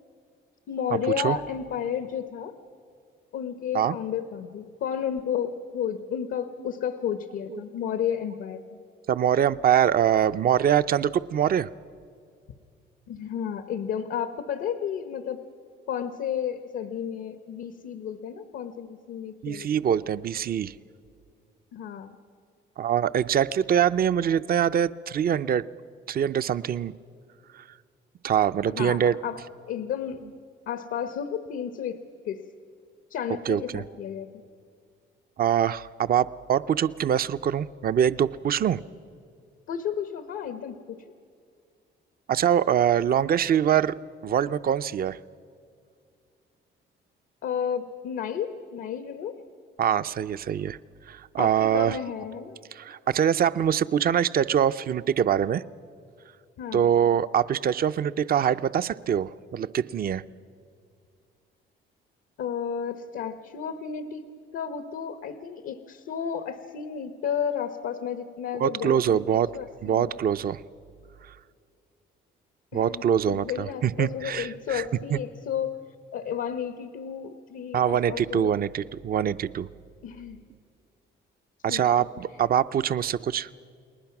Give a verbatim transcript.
हाँ, मौर्य पूछो। एम्पायर जो था उनके हाँ। फाउंडर कौन थे, कौन उनको खोज उनका उसका खोज किया था मौर्य एम्पायर का। The Maurya empire, Maurya Chandragupta Maurya. हाँ एकदम, आपको पता है कि मतलब कौन से सदी में, बीसी बोलते हैं ना, कौन से बीसी में किया बीसी गया। बोलते हैं, बीसी। हाँ एग्जैक्टली तो याद नहीं है मुझे, जितना याद है three hundred, three hundred something था, मतलब थ्री हाँ, हंड्रेड। आप एकदम आसपास हो, तीन सौ इक्कीस, ओके चाणक्य के ओके। साथ किया गया था। आ, अब आप और पूछो कि मैं शुरू करूं, मैं भी एक दो पूछ लूं। पूछो पूछो, हाँ एकदम पूछो। अच्छा, लॉन्गेस्ट रिवर वर्ल्ड में कौन सी है? Nile, Nile river. हाँ सही है सही है। अफ्रीका आ, में है है ना। अच्छा, जैसे आपने मुझसे पूछा ना स्टैचू ऑफ यूनिटी के बारे में, तो हाँ, आप स्टैचू ऑफ यूनिटी का हाइट बता सकते हो, मतलब कितनी है? स्टैचू ऑफ यूनिटी का वो तो आई थिंक एक सौ अस्सी मीटर आसपास, मैं जित मैं अगर बहुत क्लोज गलत हो, हूँ तो बहुत एक सौ अस्सी। बहुत क्लोज हो, बहुत क्लोज हो वही आसपास मतलब। होगा, एक सौ अस्सी, एक सौ, वन एटी टू, थ्री हाँ, वन एटी टू, आसपास वन होगा। Eighty two, one eighty two. अच्छा, ठीक है आप ठीक है। अब आप पूछो मुझसे कुछ।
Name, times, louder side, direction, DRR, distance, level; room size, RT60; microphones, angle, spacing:
voice 1, 0.7-2.6 3.3-8.6 13.1-15.4 15.9-19.8 21.7-22.2 28.7-29.4 29.7-30.2 30.7-32.0 32.2-32.4 33.1-34.3 39.7-41.0 47.4-49.4 51.4-52.6 56.6-56.8 62.4-64.3 64.5-69.2 69.5-70.1 72.7-75.8 76.1-78.5 80.0-80.4 81.7-82.1, left 8 dB, 80° left, 10 dB, 1.0 m, -32 dB
voice 2, 9.1-11.7 19.4-20.7 22.8-25.6 26.1-26.9 27.5-27.6 28.2-29.2 33.5-33.8 35.4-38.8 42.3-43.9 44.2-45.2 49.8-50.8 51.1-52.0 52.8-55.6 56.7-60.2 68.6-69.5 69.8-70.6 72.7-74.8 75.1-75.2 77.7-79.7 81.6-83.5, right 9 dB, 50° right, 13 dB, 0.5 m, -24 dB
30.0 x 20.0 x 6.0 m, 2.3 s
cardioid pair, 90°, 20 cm